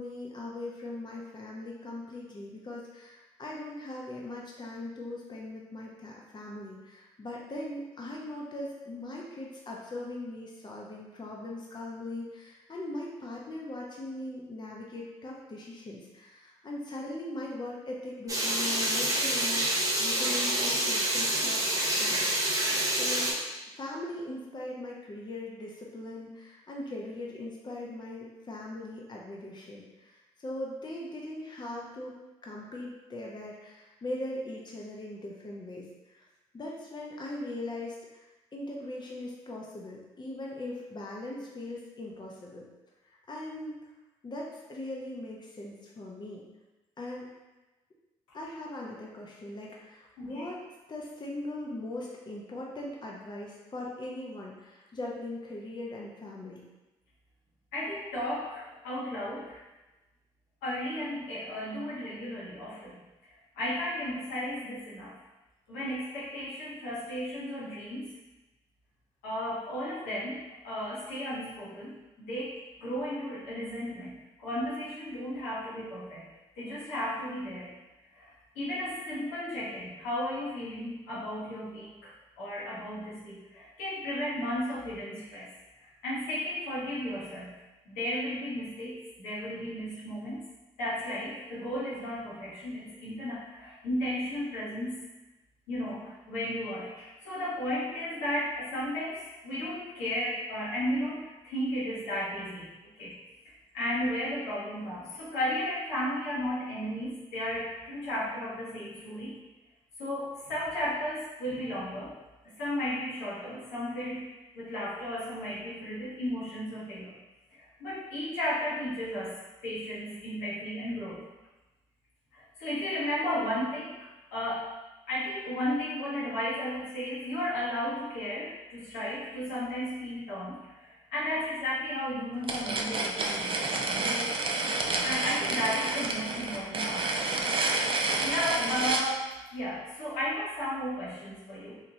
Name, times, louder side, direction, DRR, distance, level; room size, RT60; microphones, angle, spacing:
voice 1, 0.0-21.6 21.9-23.4 23.7-32.2 32.4-36.3 36.5-38.3 38.5-42.7 43.1-43.8 44.2-46.4 47.0-47.3 48.3-50.6 50.9-56.7 138.5-138.8, left 1 dB, 35° left, -2 dB, 0.6 m, -40 dB
sound 1, 18.3-23.3, right 1 dB, 25° right, 1.0 m, -27 dB
voice 2, 50.2-50.5 57.7-59.6 60.6-65.1 65.7-68.1 69.2-76.3 76.5-77.7 78.1-85.5 85.8-87.5 87.8-90.4 90.8-95.0 95.7-102.7 103.0-103.2 103.7-109.3 110.0-112.1 112.4-114.2 114.5-117.1 117.5-119.3 119.6-121.2 122.3-124.0 124.3-124.7 125.1-133.6 134.0-134.4 135.0-137.1 138.2-141.8, left 1 dB, 85° left, -8 dB, 1.0 m, -34 dB
sound 2, 132.4-139.1, right 2 dB, 40° right, 0.5 m, -29 dB
3.0 x 2.5 x 2.6 m, 1.1 s
hypercardioid pair, 45°, 13 cm